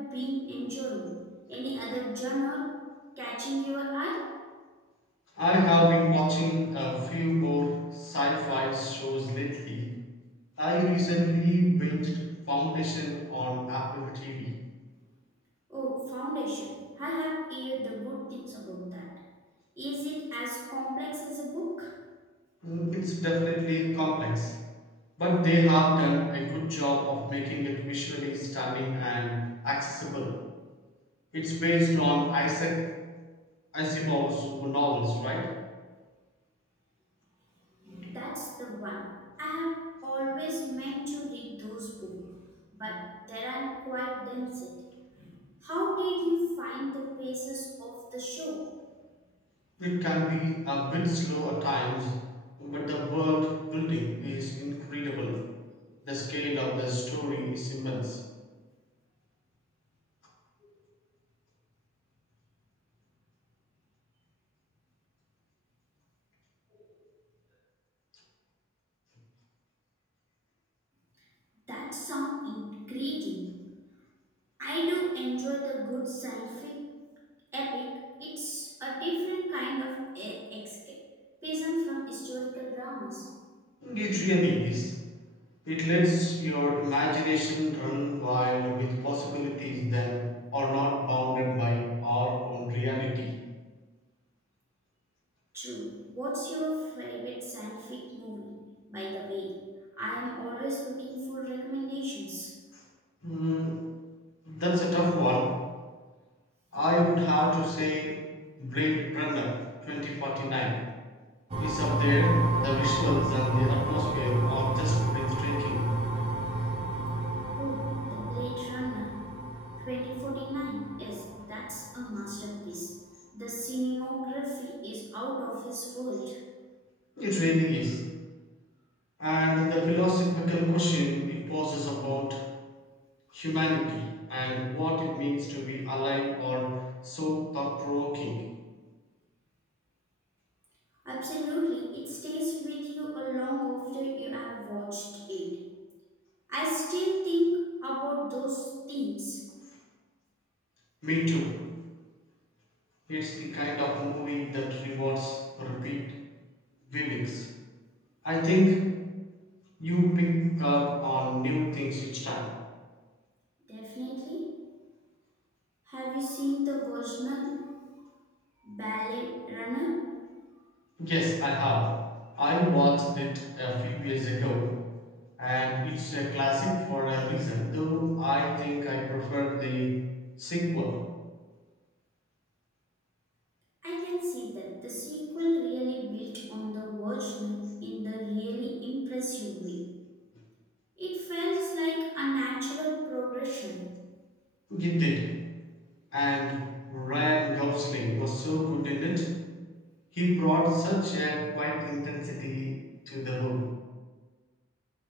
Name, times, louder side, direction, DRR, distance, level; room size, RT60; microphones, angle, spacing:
voice 1, 0.0-2.9 3.2-4.4 15.7-19.2 19.8-22.0 37.8-42.4 42.7-44.8 45.1-48.8 66.7-67.0 71.7-73.7 74.6-77.0 77.5-81.1 81.4-83.4 95.5-99.7 100.0-102.6 117.6-119.5 119.8-123.0 123.3-126.4 141.0-145.7 146.5-149.6 163.7-164.7 165.9-167.9 168.6-170.2 183.8-189.9 191.0-194.0, equal, 15° right, -7 dB, 1.0 m, -34 dB
voice 2, 5.4-9.9 10.6-14.5 22.6-24.6 25.2-30.4 31.3-33.0 33.7-35.5 38.0-38.1 49.8-52.2 52.6-55.4 56.0-58.2 83.8-85.0 85.6-93.4 103.2-103.9 104.4-105.6 106.7-108.3 108.6-110.8 111.6-115.9 127.2-128.1 129.2-132.5 133.3-138.4 151.0-151.6 153.1-156.1 156.9-157.5 158.2-158.9 159.8-162.5 171.0-172.0 172.4-174.8 175.4-180.1 180.4-181.0 194.7-195.4 196.1-199.5 200.1-202.8 203.1-203.7, left 1 dB, 70° left, -2 dB, 1.0 m, -28 dB
sound 1, 111.5-122.0, right 1 dB, 30° right, 0.5 m, -30 dB
3.7 x 3.1 x 4.5 m, 1.4 s
head